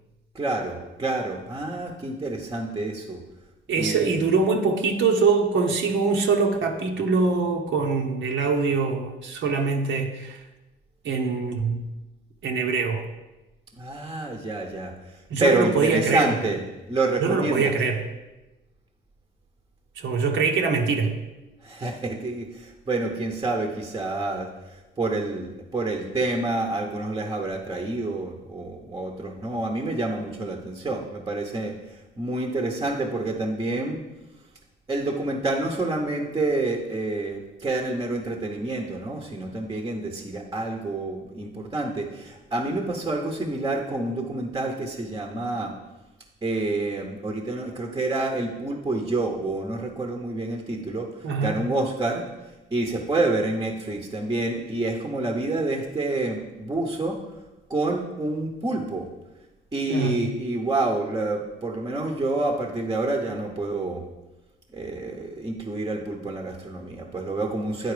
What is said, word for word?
Claro, claro. Ah, qué interesante eso. Esa- y duró muy poquito, yo consigo un solo capítulo con el audio solamente en, en hebreo. Ah, ya, ya. Yo no Pero lo podía creer, interesante, ¿lo yo no lo podía recomiendas? creer. Yo, yo creí que era mentira. Bueno, quién sabe, quizás por el, por el tema a algunos les habrá traído o, o a otros no. A mí me llama mucho la atención, me parece muy interesante porque también el documental no solamente eh, queda en el mero entretenimiento, ¿no? Sino también en decir algo importante. A mí me pasó algo similar con un documental que se llama, eh, ahorita no- creo que era El pulpo y yo, o no recuerdo muy bien el título, ganó Ajá. un Oscar y se puede ver en Netflix también, y es como la vida de este buzo con un pulpo. Ah, Y, y wow, la- por lo menos yo a partir de ahora ya no puedo eh, incluir al pulpo en la gastronomía, pues lo veo como un ser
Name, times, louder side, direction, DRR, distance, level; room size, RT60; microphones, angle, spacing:
voice 1, 0.3-3.2 3.7-4.2 13.8-14.9 15.4-16.6 16.9-17.7 21.6-24.5 25.0-31.7 32.2-34.0 34.9-45.7 46.4-51.1 51.4-52.2 52.7-57.2 57.7-59.1 59.7-64.0 64.7-67.9, right 2 dB, 20° right, 2 dB, 0.9 m, -28 dB
voice 2, 3.7-10.5 11.0-11.9 12.4-13.0 15.3-16.3 17.2-18.0 20.0-21.2 51.2-51.6 59.9-60.2, right 4 dB, 70° right, 2 dB, 1.0 m, -23 dB
9.3 x 4.2 x 5.0 m, 1.1 s
cardioid pair, 90°, 20 cm